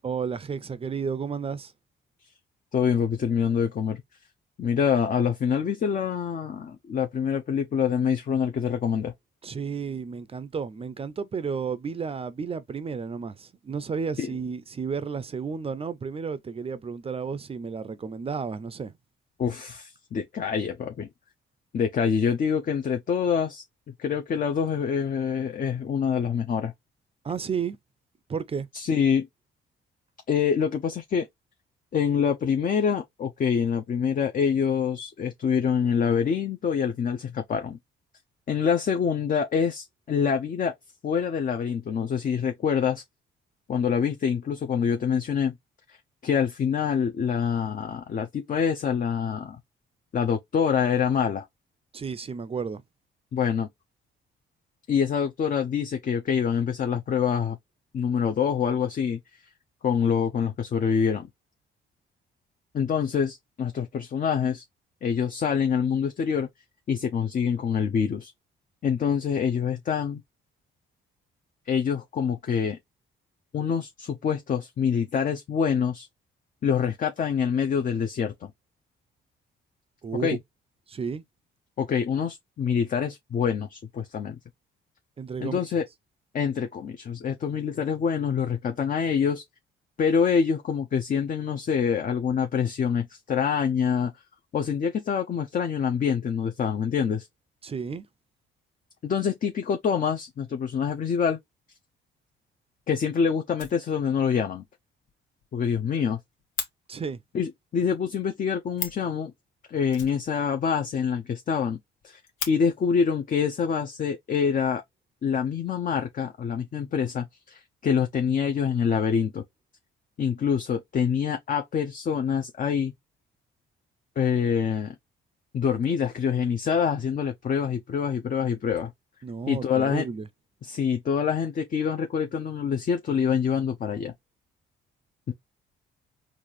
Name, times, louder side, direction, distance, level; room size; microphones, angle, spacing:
voice 1, 0.0-1.7 9.4-19.0 27.2-27.8 28.3-28.7 51.9-52.8 80.0-80.3 80.9-81.2 85.2-85.6 97.6-98.1 106.9-107.2 129.2-130.3, right 6 dB, 30° right, 0.4 m, -32 dB
voice 2, 2.7-4.0 4.6-9.1 14.2-14.3 19.4-21.1 21.7-23.6 24.0-26.7 28.7-29.3 30.3-31.3 31.9-37.8 38.5-40.7 41.0-43.0 43.7-45.5 45.9-46.0 46.2-49.6 50.1-51.5 53.3-53.7 54.9-57.6 57.9-59.2 59.8-61.3 62.7-64.6 65.0-66.5 66.9-68.3 68.8-70.2 71.7-72.8 73.5-76.1 76.6-78.5 80.2-80.4 81.8-84.4 85.4-85.9 86.3-89.4 90.0-94.1 94.5-97.3 99.0-101.4 102.9-104.6 105.5-106.2 107.3-109.3 109.7-111.8 112.0-112.2 112.5-114.8 115.2-119.4 120.2-122.9 124.2-124.9 125.5-128.9 129.5-130.0 130.6-134.1 135.3-135.4, left 7 dB, 45° left, 0.5 m, -26 dB
Fire, 102.3-102.4 102.8-102.9 103.1-103.2 103.5-104.3 104.6-104.7 105.1-105.2 105.4-105.5 105.7-106.7 108.4-108.5 108.7-109.1 109.9-110.8 111.1-111.2 111.5-111.6 112.0-112.5 113.5-113.7 114.3-114.9, left 6 dB, 85° left, 1.1 m, -37 dB
4.0 x 2.4 x 3.1 m
cardioid pair, 90°, 20 cm